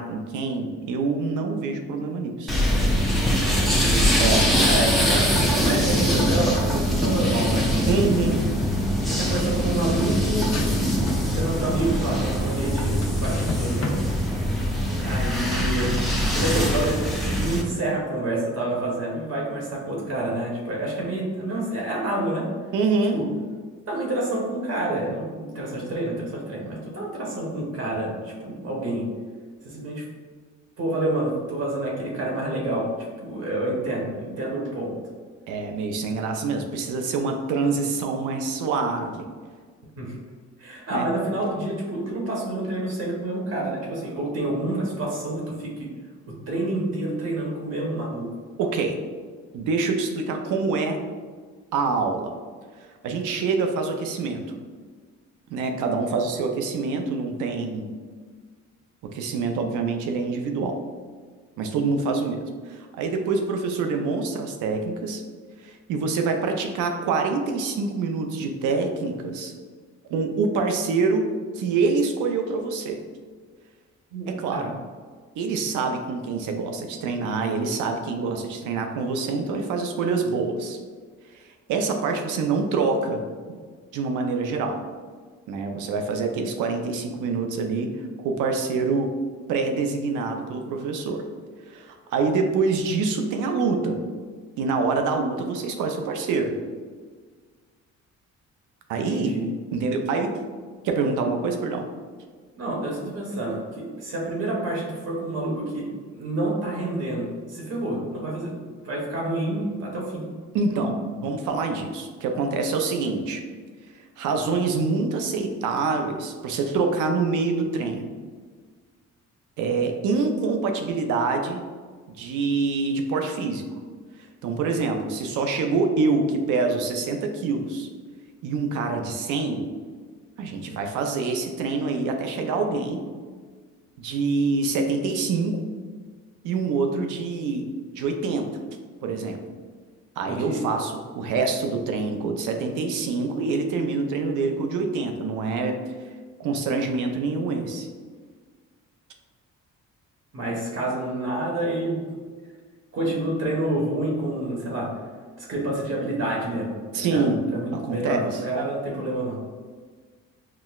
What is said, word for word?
com quem, eu não vejo problema nisso. Uhum. Encerra a conversa que eu tava fazendo e vai conversar com outro cara, né? Tipo, acho que é meio. Não, assim, é análogo, né? Uhum. Tipo, tá uma interação com um cara. Interação de treino, interação de treino. Mas tu tá uma interação com um cara, tipo, alguém. Você simplesmente. Pô, valeu, mano, tô vazando aquele cara mais legal. Tipo, eu entendo, entendo o ponto. É meio sem graça mesmo. Precisa ser uma transição mais suave. Ah, é. Mas no final do dia, tipo, tu não passa no treino sempre com o mesmo cara, né? Tipo assim, ou tem alguma situação que tu fique o treino inteiro treinando com o mesmo maluco. Ok, deixa eu te explicar como é a aula. A gente chega, faz o aquecimento, né? Cada um faz o seu aquecimento, não tem... O aquecimento, obviamente, ele é individual, mas todo mundo faz o mesmo. Aí depois o professor demonstra as técnicas e você vai praticar quarenta e cinco minutos de técnicas com o parceiro que ele escolheu para você. É claro, ele sabe com quem você gosta de treinar, ele sabe quem gosta de treinar com você, então ele faz escolhas boas. Essa parte você não troca de uma maneira geral, né? Você vai fazer aqueles quarenta e cinco minutos ali com o parceiro pré-designado pelo professor. Aí depois disso tem a luta, e na hora da luta você escolhe seu parceiro. Aí, entendeu? Aí, quer perguntar alguma coisa, perdão? Não, eu estou pensando que se a primeira parte tu for com um maluco que não tá rendendo, se ferrou, não vai fazer, vai ficar ruim até o fim. Então, vamos falar disso. O que acontece é o seguinte, razões muito aceitáveis para você trocar no meio do treino. É incompatibilidade de, de porte físico. Então, por exemplo, se só chegou eu que peso sessenta quilos e um cara de cem, a gente vai fazer esse treino aí até chegar alguém de setenta e cinco e um outro de, de oitenta, por exemplo. Aí eu faço o resto do treino com o de setenta e cinco e ele termina o treino dele com o de oitenta. Não é constrangimento nenhum esse. Mas caso nada, ele continua o treino ruim com, sei lá, discrepância de habilidade mesmo. Sim, é, acontece. Melhor, não tem problema não.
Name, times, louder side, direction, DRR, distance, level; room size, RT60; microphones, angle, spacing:
voice 1, 0.0-2.6 4.2-4.7 7.9-8.4 22.7-23.2 35.5-39.3 40.9-41.1 48.6-49.0 49.5-51.0 51.7-52.3 53.0-54.4 55.5-57.9 59.0-60.8 61.6-65.2 65.6-69.5 70.1-73.0 74.3-74.7 75.4-80.8 81.7-83.2 83.9-84.8 85.5-89.1 89.5-91.2 91.7-94.0 94.6-96.5 98.9-99.4 99.7-100.4 100.8-101.9 110.5-113.4 113.9-118.1 119.6-121.6 122.1-123.7 124.4-127.9 128.4-129.7 130.4-133.0 134.0-135.6 136.4-137.7 138.0-138.5 139.0-139.4 140.2-145.8 146.4-147.9 156.9-157.5 157.7-158.4, right 4 dB, 90° right, 4 dB, 0.5 m, -26 dB
sound 1, 2.5-17.6, equal, ahead, 0.7 m, -23 dB
voice 2, 3.3-4.2 4.6-8.1 9.1-10.5 11.3-13.9 15.0-15.9 16.3-22.5 23.1-23.2 23.9-29.0 29.6-30.0 30.8-32.9 33.2-34.9 40.0-40.1 40.6-45.9 46.3-48.3 74.1-74.7 99.0-99.5 102.6-105.9 106.2-110.2 140.3-140.6 150.3-152.0 152.9-154.9 155.4-156.7 156.9-157.3 157.5-159.4, right 1 dB, 55° right, -3 dB, 1.0 m, -28 dB
sound 2, 10.4-11.7 13.0-14.0, left 2 dB, 60° left, 0.7 m, -31 dB
5.9 x 2.0 x 2.3 m, 1.5 s
cardioid pair, 90°, 30 cm